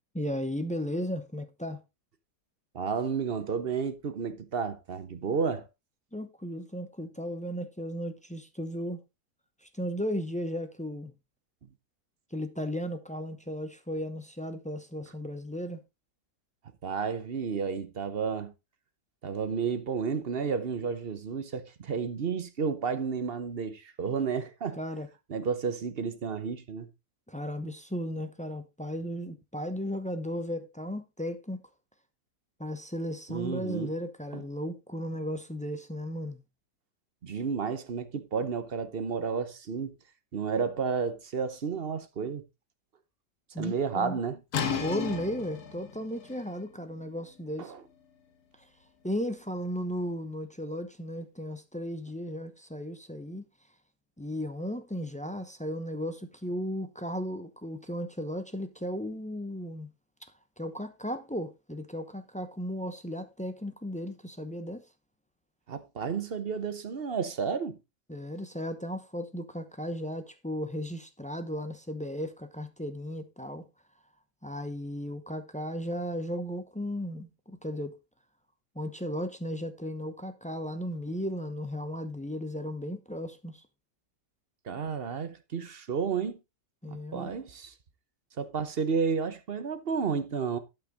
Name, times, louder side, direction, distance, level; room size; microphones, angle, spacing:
voice 1, 0.1-1.8 6.1-9.0 9.6-11.1 12.3-15.8 24.7-25.1 27.3-31.6 32.6-36.4 43.5-44.2 44.8-47.7 49.0-53.4 54.2-59.9 60.6-64.8 68.1-73.7 74.4-77.9 78.7-83.6 86.8-87.3, equal, 10° left, 0.3 m, -35 dB
voice 2, 2.7-5.7 16.8-18.5 19.2-24.8 25.3-26.9 33.3-33.9 34.3-34.4 37.2-39.9 40.3-42.4 43.6-44.4 47.6-47.8 65.7-67.8 84.7-86.4 86.9-87.7 88.4-90.6, right 6 dB, 45° right, 0.9 m, -31 dB
sound 1, 44.5-50.1, left 7 dB, 70° left, 1.5 m, -37 dB
12.0 x 5.8 x 3.8 m
omnidirectional pair, 1.8 m